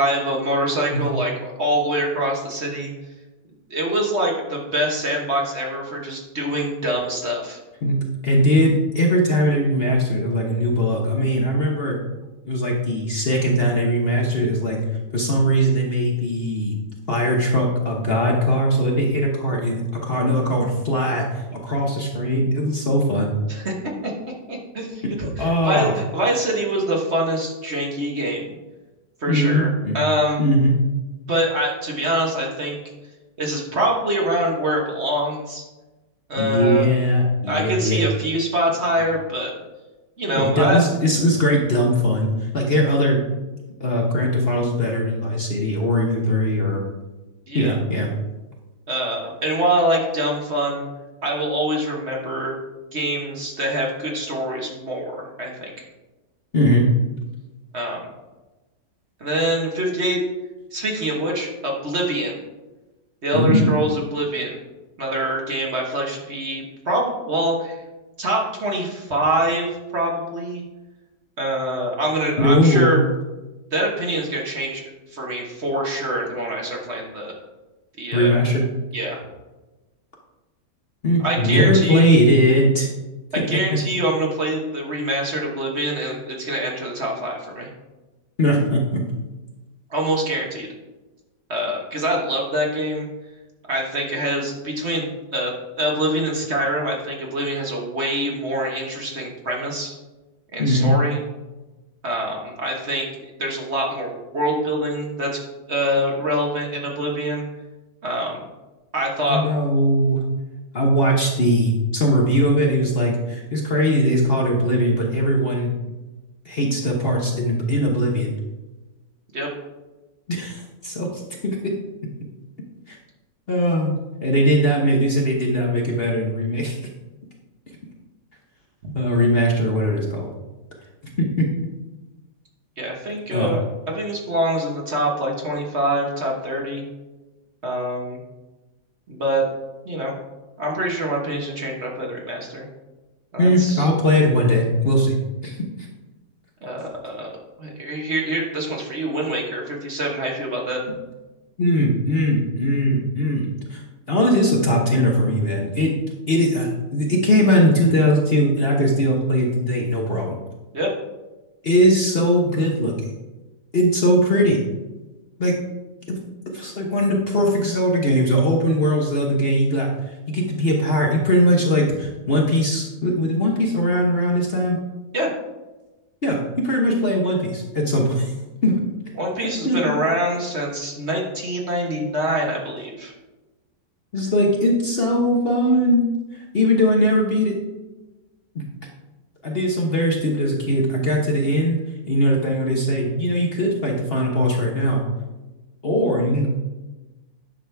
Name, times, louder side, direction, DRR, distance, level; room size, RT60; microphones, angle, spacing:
voice 1, 0.0-2.9 3.7-7.6 23.5-23.7 24.0-24.1 24.5-28.5 29.2-30.4 31.3-32.8 33.4-35.6 36.3-36.9 37.5-39.5 40.2-40.9 47.5-47.8 48.9-50.9 51.2-52.6 52.9-55.7 57.7-58.1 59.2-60.2 60.7-62.4 63.2-64.6 65.0-67.8 68.2-70.6 71.4-73.0 73.7-74.8 75.1-77.3 78.0-78.4 78.9-79.2 81.2-82.1 83.3-87.7 89.9-90.7 91.5-93.1 93.7-95.0 95.3-99.9 100.5-101.2 102.0-105.4 105.7-107.4 108.0-108.4 108.9-109.4 119.3-119.5 132.8-133.6 133.9-136.8 137.6-138.2 139.1-139.5 139.8-140.1 140.6-142.6 143.3-143.9 146.6-147.3 147.6-150.8 160.7-160.9 175.1-175.3 179.2-183.1, right 1 dB, 40° right, -1 dB, 1.6 m, -24 dB
voice 2, 7.8-12.0 12.5-14.8 15.1-16.8 17.1-23.3 25.4-25.9 29.3-30.0 30.4-30.8 36.4-38.0 40.3-43.2 43.8-46.8 47.5-48.1 56.5-56.9 63.3-63.8 72.4-72.9 78.1-78.6 81.0-82.9 83.4-83.8 88.4-89.0 100.6-100.9 109.3-110.2 110.7-115.7 116.4-118.3 120.3-121.7 122.9-123.0 123.5-123.9 124.2-126.7 128.9-130.3 131.2-131.5 133.3-133.5 143.4-145.2 145.4-145.6 151.6-153.8 154.1-155.9 156.3-160.4 161.6-163.1 163.7-164.6 165.4-165.5 166.1-166.2 166.5-174.8 176.2-178.3 178.6-178.8 179.6-180.0 184.1-187.5 188.5-188.6 189.4-191.8 192.1-195.0 195.8-196.5, equal, 40° left, -1 dB, 1.2 m, -20 dB
10.0 x 6.2 x 3.5 m, 1.1 s
omnidirectional pair, 1.8 m